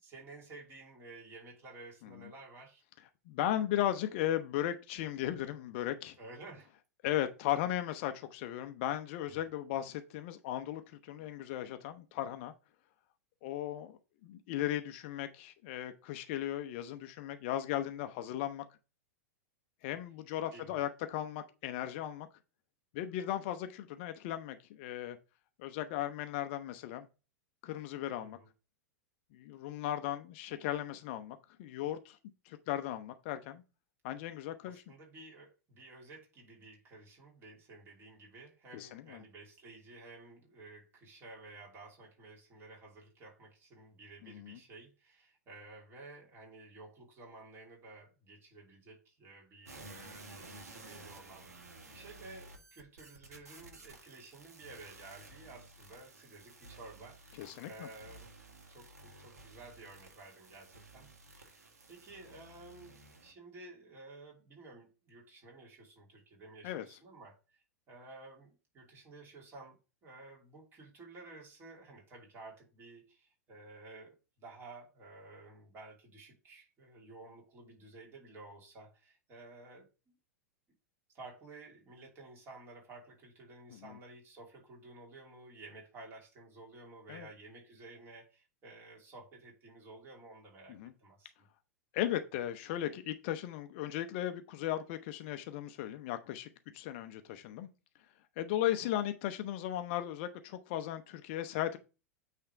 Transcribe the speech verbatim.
Senin en sevdiğin, eee, yemekler Hı arasında hı. neler var? Ben birazcık, eee, börekçiyim diyebilirim, börek. Öyle mi? Evet, tarhanayı mesela çok seviyorum. Bence özellikle bu bahsettiğimiz Anadolu kültürünü en güzel yaşatan tarhana. O ileriyi düşünmek, eee, kış geliyor, yazı düşünmek, yaz geldiğinde hazırlanmak, hem bu Değil coğrafyada mi? ayakta kalmak, enerji almak ve birden fazla kültürden etkilenmek. Eee, özellikle Ermenilerden mesela kırmızı biberi Hı hı. almak, Rumlardan şekerlemesini almak, yoğurt Türklerden almak derken bence en güzel karışım. Aslında bir ö bir özet gibi bir karışım de senin dediğin gibi. Hem, Kesinlikle. hani, besleyici hem, eee, kışa veya daha sonraki mevsimlere hazırlık yapmak için Hı birebir bir hı. şey, eee, ve, hani, yokluk zamanlarını da geçirebilecek, eee, bir, eee, hani, birleşimi de olan bir şey ve kültürlerin etkileşiminin bir araya geldiği aslında sıcacık bir çorba. Kesinlikle. Eee, çok çok güzel bir örnek verdin gerçekten. Peki, emm, şimdi, eee, bilmiyorum yurt dışında mı yaşıyorsun, Türkiye'de mi Evet. yaşıyorsun ama, emm, yurt dışında yaşıyorsan, eee, bu kültürler arası, hani, tabii ki artık bir, eee, daha, emm, belki düşük, eee, yoğunluklu bir düzeyde bile olsa, eee, farklı milletten insanlara, farklı kültürden Hı hı. insanlara hiç sofra kurduğun oluyor mu? Yemek paylaştığınız oluyor mu veya Evet. yemek üzerine, eee, sohbet ettiğiniz oluyor mu? Onu da Hı merak hı. ettim aslında. Elbette. Şöyle ki ilk taşındım öncelikle bir Kuzey Avrupa ülkesinde yaşadığımı söyleyeyim. Yaklaşık üç sene önce taşındım. E, dolayısıyla, hani, ilk taşındığım zamanlarda özellikle çok fazla, hani, Türkiye'ye seyahat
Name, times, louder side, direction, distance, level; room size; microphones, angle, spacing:
voice 1, 0.0-2.8 6.2-6.7 9.3-9.4 20.5-20.7 28.2-28.5 34.6-58.3 58.7-80.1 81.1-91.5, right 2 dB, 25° right, 2.8 m, -53 dB
voice 2, 3.3-6.2 7.0-12.5 13.4-18.6 19.8-22.3 22.9-25.2 25.6-27.1 27.6-28.4 29.3-32.2 32.5-33.6 34.0-34.8 38.7-39.2 44.2-44.6 57.4-57.9 66.6-67.0 83.7-83.8 87.1-87.3 90.7-90.9 91.9-97.7 98.4-101.8, left 12 dB, 45° left, 0.7 m, -36 dB
sound 1, 49.7-63.3, right 2 dB, 70° right, 1.7 m, -54 dB
8.6 x 3.4 x 4.8 m
figure-of-eight pair, 95°, 9 cm